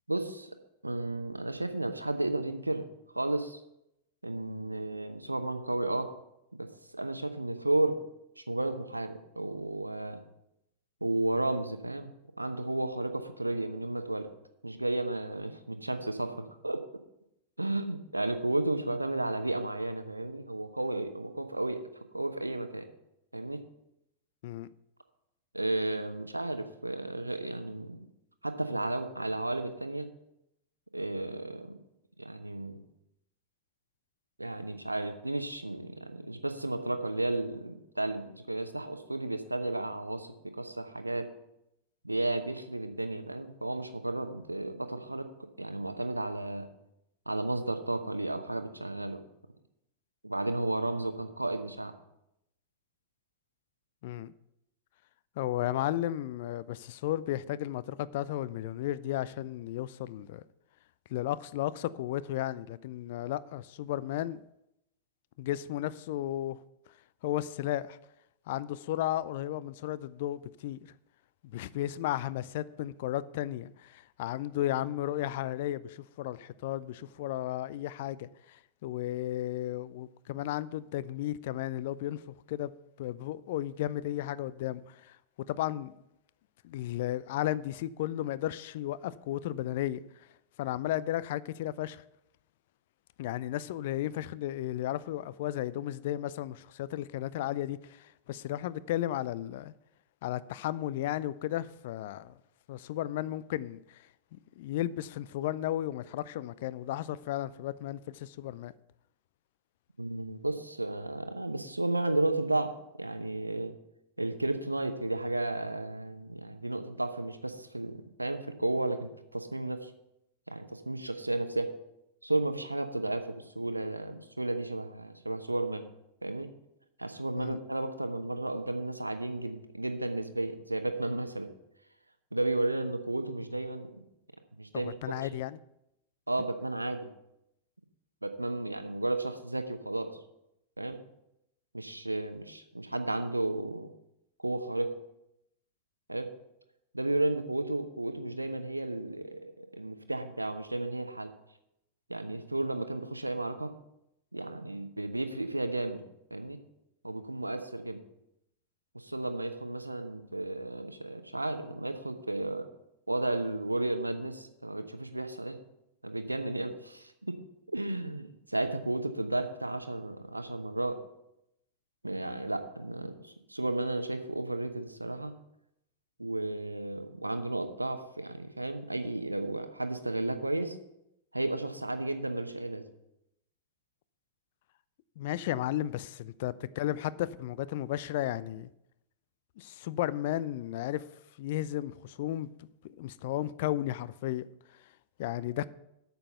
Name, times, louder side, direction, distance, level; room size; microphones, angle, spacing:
voice 1, 0.1-0.5 0.8-2.9 3.1-3.6 4.2-6.1 6.6-6.7 6.9-8.0 8.4-10.2 11.0-12.1 12.4-14.3 14.6-16.8 17.6-21.8 22.1-22.9 23.3-23.6 25.5-28.1 28.4-30.1 30.9-31.8 32.2-32.8 34.4-41.3 42.0-46.7 47.3-49.2 50.2-51.9 110.0-112.7 113.0-113.7 114.2-119.9 120.5-121.7 122.2-125.8 126.2-126.5 127.0-131.5 132.3-134.0 134.6-135.4 136.3-137.1 138.2-140.2 140.8-141.0 141.7-143.9 144.4-144.9 146.1-146.3 146.9-151.3 152.1-153.7 154.3-156.0 156.3-156.6 157.0-158.0 158.9-162.7 163.1-165.6 166.0-167.4 167.7-171.0 172.0-175.3 176.2-180.8 181.3-182.8, right 2 dB, 85° right, 0.8 m, -33 dB
voice 2, 54.0-54.3 55.4-60.4 61.1-64.4 65.4-66.6 67.2-68.0 68.5-70.8 71.5-82.7 83.0-85.2 85.5-85.9 86.6-90.0 90.6-92.0 93.2-99.7 100.2-102.3 102.7-104.1 104.3-108.7 127.4-127.6 134.7-135.6 185.2-188.7 189.6-191.0 191.4-194.5 195.2-195.7, left 13 dB, 55° left, 0.4 m, -34 dB
8.7 x 6.8 x 6.8 m
figure-of-eight pair, 90°, 0 cm